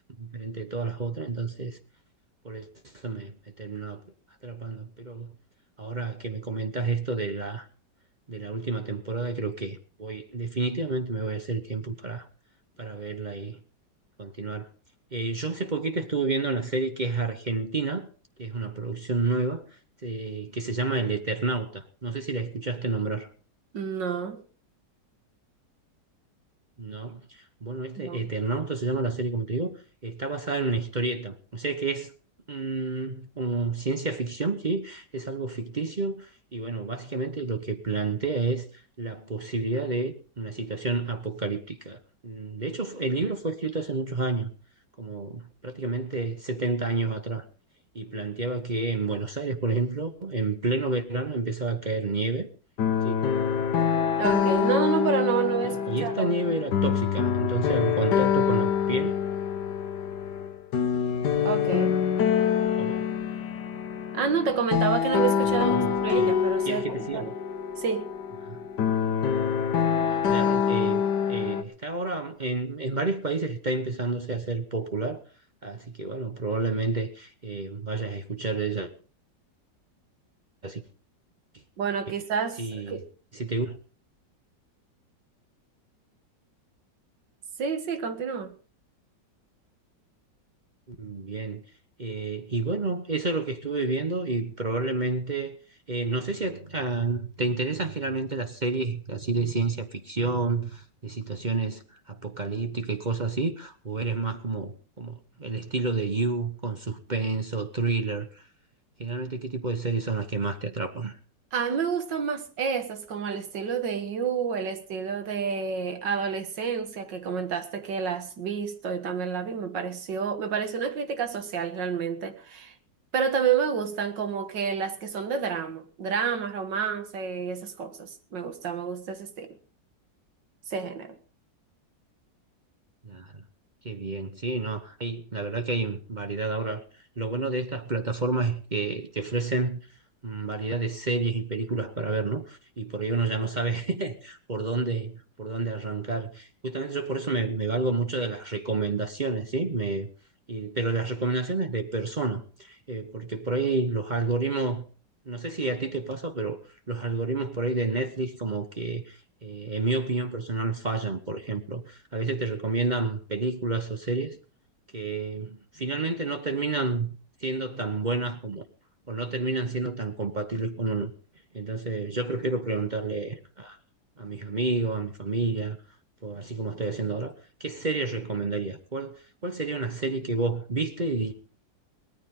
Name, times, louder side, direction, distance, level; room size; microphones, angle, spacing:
voice 1, 0.2-1.8 2.4-4.0 4.4-5.3 5.8-7.7 8.3-12.3 12.8-13.6 14.2-14.7 15.1-18.1 18.4-23.3 26.8-29.7 30.0-32.1 32.5-44.5 45.0-47.5 47.9-52.5 53.0-53.2 55.6-59.2 62.8-63.1 65.5-66.3 66.7-67.2 68.5-68.6 69.9-71.0 71.3-75.2 75.6-78.9 80.6-80.8 82.1-82.2 82.6-83.0 83.3-83.8 90.9-91.6 92.0-95.6 95.9-108.5 109.0-111.2 133.0-133.4 133.8-136.8 137.2-139.8 140.2-150.1 150.5-154.8 155.3-156.6 156.9-164.4 164.9-167.1 167.4-168.6 169.1-171.1 171.5-173.8 174.2-175.8 176.2-177.3 177.6-181.3, right 3 dB, 30° right, 0.9 m, -30 dB
voice 2, 23.7-24.4 28.0-28.3 54.2-56.6 61.4-62.0 64.1-67.3 67.8-68.1 81.8-83.0 87.6-88.5 111.5-122.7 123.1-129.6 130.7-131.2, right 6 dB, 80° right, 2.1 m, -29 dB
sound 1, 52.8-71.6, left 7 dB, 70° left, 1.7 m, -26 dB
19.0 x 13.5 x 3.8 m
omnidirectional pair, 1.9 m